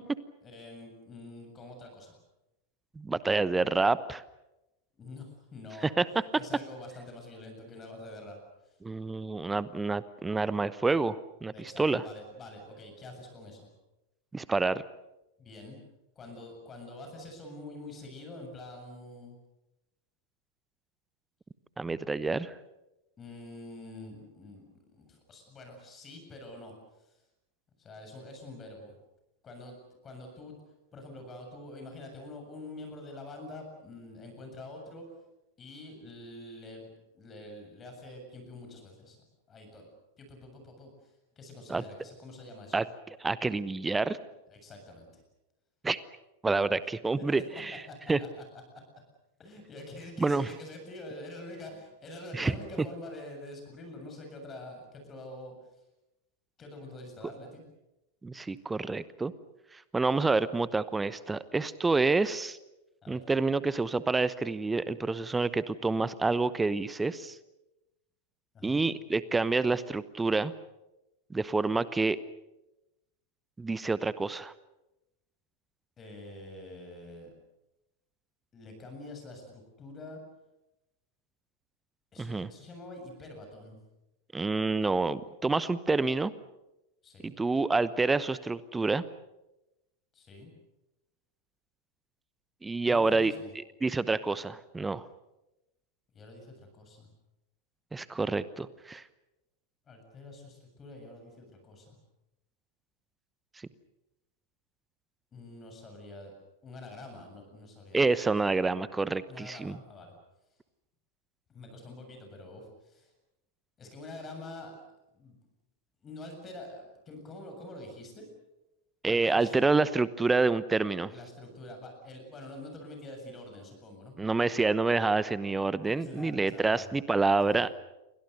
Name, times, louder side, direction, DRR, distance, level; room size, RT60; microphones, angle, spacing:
voice 1, 0.4-2.2 5.0-5.9 6.3-8.4 8.6-8.8 11.5-13.7 15.4-15.8 16.2-19.4 23.2-27.2 27.8-28.9 29.4-29.8 30.0-30.5 30.9-35.0 35.6-39.2 39.5-39.9 40.2-42.8 44.5-45.2 47.2-47.3 47.9-48.4 48.7-48.8 49.4-55.5 56.6-57.6 63.0-63.2 68.5-68.8 76.0-77.3 78.5-80.2 82.1-83.8 87.0-87.3 90.1-90.5 92.8-93.5 96.1-97.1 99.9-102.0 105.3-106.3 106.6-108.0 109.3-110.1 111.5-113.1 113.8-114.8 115.1-115.4 116.0-118.3 119.1-119.6 121.1-124.1 125.8-127.0 127.4-127.7, left 2 dB, 25° left, 4 dB, 7.4 m, -46 dB
voice 2, 3.0-4.2 6.0-6.1 8.8-12.0 14.3-14.8 21.8-22.5 41.7-41.8 42.7-42.9 43.2-44.2 45.8-46.0 46.4-47.8 48.1-48.2 50.2-50.5 52.3-52.5 58.2-59.3 59.7-62.6 63.1-67.4 68.6-70.5 71.3-72.2 73.6-74.5 82.2-82.5 84.3-86.3 87.2-89.0 92.6-93.3 93.8-95.1 97.9-99.0 107.9-109.8 119.0-121.1 124.2-127.8, right 3 dB, 10° right, 17 dB, 0.9 m, -28 dB
29.5 x 23.0 x 6.8 m, 0.93 s
figure-of-eight pair, 90°, 0 cm